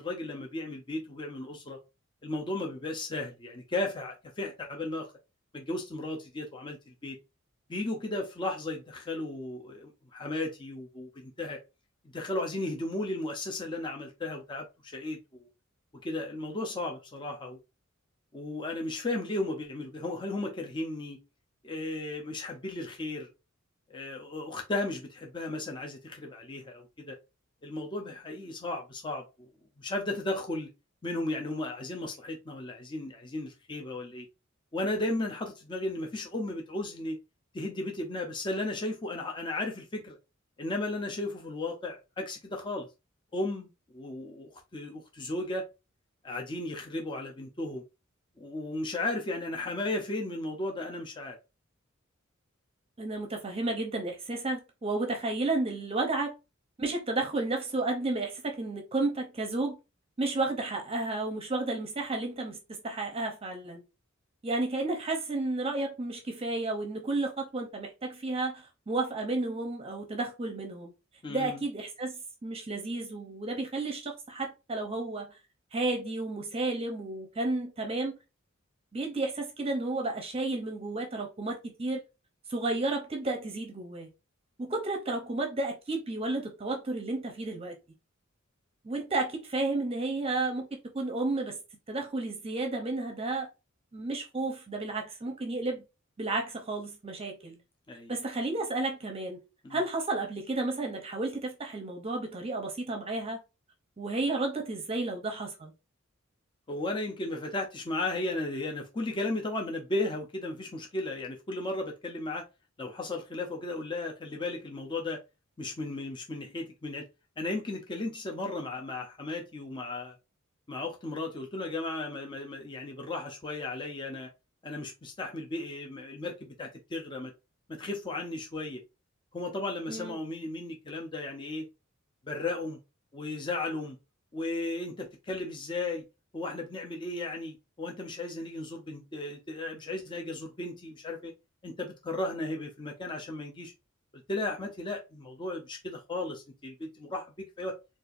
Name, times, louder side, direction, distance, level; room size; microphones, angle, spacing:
voice 1, 0.0-1.8 2.2-5.1 5.5-7.2 7.7-11.6 12.1-15.5 16.0-17.6 18.3-21.2 21.6-23.3 23.9-27.1 27.6-29.2 29.8-30.7 31.0-34.3 34.7-37.2 37.5-40.2 40.6-42.9 43.3-45.6 46.2-47.8 48.4-51.4 71.2-71.6 97.9-98.2 99.6-99.8 106.7-112.4 112.8-115.2 115.6-117.1 117.4-120.2 120.7-124.3 124.6-127.3 127.7-128.8 129.3-131.7 132.3-132.8 133.1-134.0 134.3-136.0 136.3-141.3 141.6-143.7 144.3-147.7, left 2 dB, 25° left, 0.5 m, -35 dB
voice 2, 53.0-56.3 56.8-59.7 60.2-63.8 64.4-70.9 71.3-75.4 75.7-78.2 78.9-82.0 82.5-84.1 84.6-87.7 88.8-90.7 90.9-91.6 91.9-93.5 93.9-95.8 96.2-97.6 98.1-99.4 99.7-103.4 104.0-105.7 129.9-130.2, right 2 dB, 30° right, 0.6 m, -32 dB
4.2 x 2.5 x 2.5 m
head